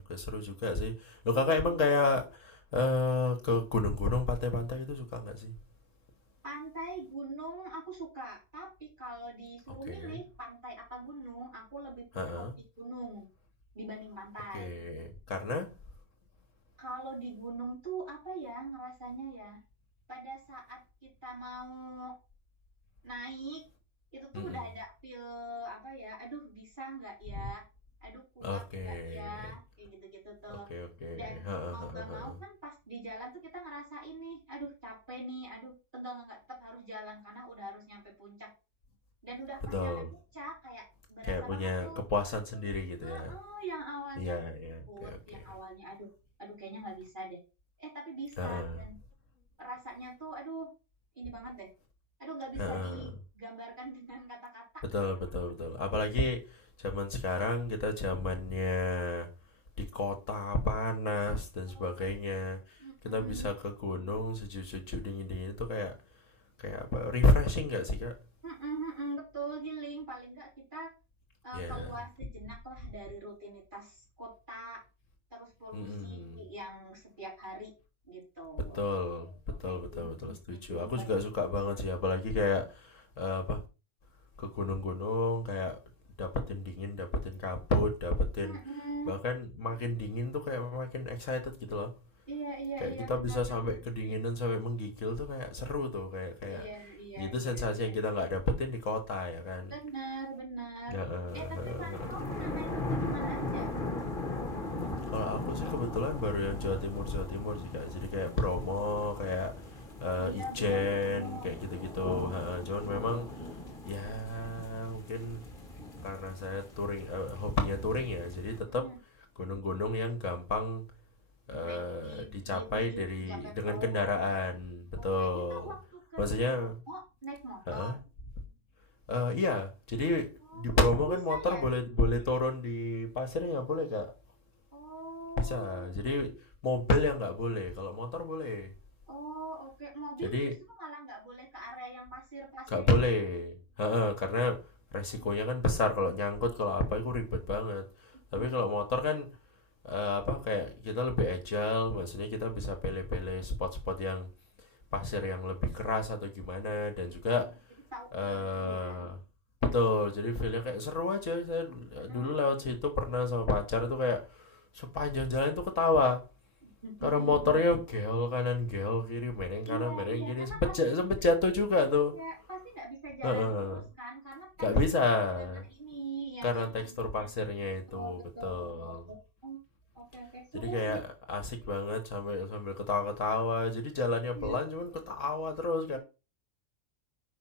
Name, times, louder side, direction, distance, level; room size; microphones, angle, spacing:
voice 1, 0.0-5.5 9.9-10.2 12.2-12.5 14.5-15.7 24.3-24.6 28.4-29.4 30.7-32.3 39.7-40.1 41.2-43.3 44.2-45.4 48.4-48.8 52.6-53.1 54.9-59.3 59.8-62.8 63.0-65.9 66.6-68.1 71.5-71.9 75.7-76.4 78.7-83.6 84.4-85.8 86.2-88.6 89.1-91.9 92.8-96.7 97.2-99.7 100.9-102.0 105.1-113.5 113.8-115.4 116.0-118.8 119.4-120.8 121.5-125.7 126.2-126.8 127.7-128.0 129.1-134.1 135.4-138.7 140.2-140.5 142.7-144.6 144.9-149.3 149.8-154.3 154.6-157.5 158.1-159.2 159.6-166.2 167.0-172.2 173.2-173.8 174.6-175.7 176.4-179.0 180.5-181.0 181.3-186.0, left 2 dB, 65° left, 1.5 m, -31 dB
voice 2, 1.4-1.8 6.4-12.3 12.8-13.3 13.7-14.8 15.3-15.7 16.8-19.6 20.1-22.1 23.0-23.6 24.1-27.6 28.0-30.7 31.1-38.5 39.2-40.0 40.3-42.0 43.0-44.4 44.9-46.1 46.4-47.4 47.8-49.0 49.6-50.7 51.2-51.7 52.2-54.8 61.7-62.1 62.8-63.5 68.4-70.9 71.4-74.8 75.3-77.7 78.1-78.8 79.6-81.1 81.7-81.8 88.4-89.1 92.3-93.4 96.5-97.8 99.7-101.0 101.3-103.7 108.4-108.8 110.0-111.5 118.7-119.0 121.5-124.2 125.0-128.0 130.5-131.6 134.7-135.9 139.1-140.5 140.8-142.9 145.1-145.4 148.3-148.6 157.9-159.1 162.1-162.3 166.6-167.6 169.7-170.7 172.1-174.5 175.4-177.0 177.9-179.6 179.9-181.0 184.4-184.6, right 2 dB, 35° right, 4.5 m, -43 dB
Various Rain and Thunder, 101.3-118.6, left 2 dB, 35° left, 1.6 m, -39 dB
5.4 x 5.0 x 5.7 m
omnidirectional pair, 1.5 m